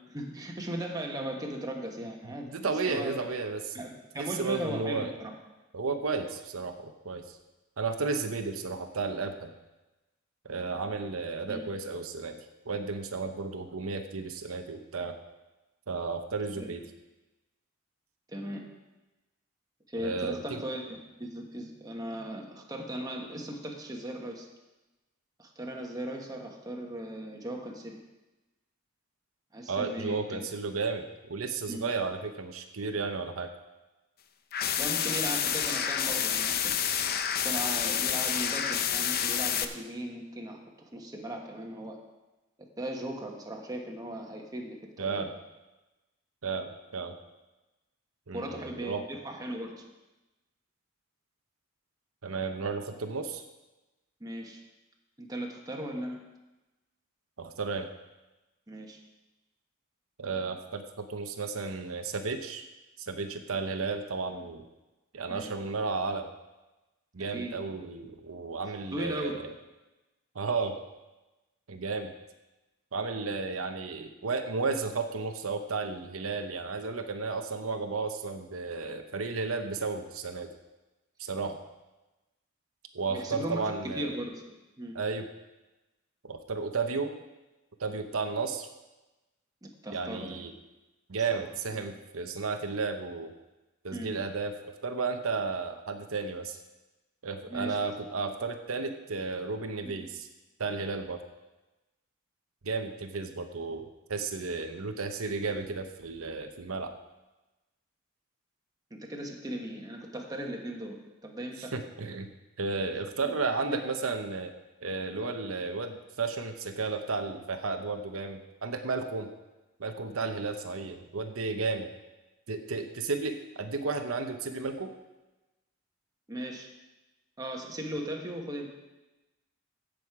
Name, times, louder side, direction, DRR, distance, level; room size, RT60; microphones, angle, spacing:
voice 1, 0.1-2.5 2.9-3.2 3.7-5.4 11.5-11.7 16.6-16.8 18.3-18.7 19.9-24.5 25.4-28.0 29.5-30.4 31.7-31.9 34.8-36.8 37.4-42.0 42.6-45.3 48.3-49.8 54.2-54.6 55.2-56.2 58.7-59.0 65.3-65.5 67.2-67.6 68.9-69.4 83.1-84.4 84.8-85.0 89.6-90.4 91.3-91.9 93.9-94.1 97.5-97.8 99.8-100.0 108.9-111.0 111.2-111.7 113.2-113.3 113.7-113.8 115.2-115.3 126.3-126.7 127.4-128.7, right 1 dB, 20° right, 1 dB, 1.4 m, -38 dB
voice 2, 2.5-3.6 4.2-5.1 5.7-7.4 7.8-9.5 10.4-15.1 15.9-16.8 20.0-20.6 29.7-33.5 45.0-45.3 46.4-47.2 48.3-49.0 52.2-53.4 57.4-57.9 60.2-62.6 63.0-64.7 65.1-66.3 67.1-69.4 70.3-70.8 71.7-72.1 72.9-80.5 81.2-81.6 82.9-84.1 84.9-85.2 86.2-87.1 87.8-88.7 89.9-90.5 91.1-93.3 93.8-94.6 94.8-96.6 97.2-100.3 100.6-101.2 102.6-106.9 111.7-112.3 112.6-114.5 114.8-119.3 119.8-121.9 122.5-124.9, right 4 dB, 90° right, 6 dB, 0.9 m, -33 dB
sound 1, 34.5-39.6, left 8 dB, 45° left, 0.7 m, -29 dB
15.5 x 6.4 x 4.8 m, 1.1 s
head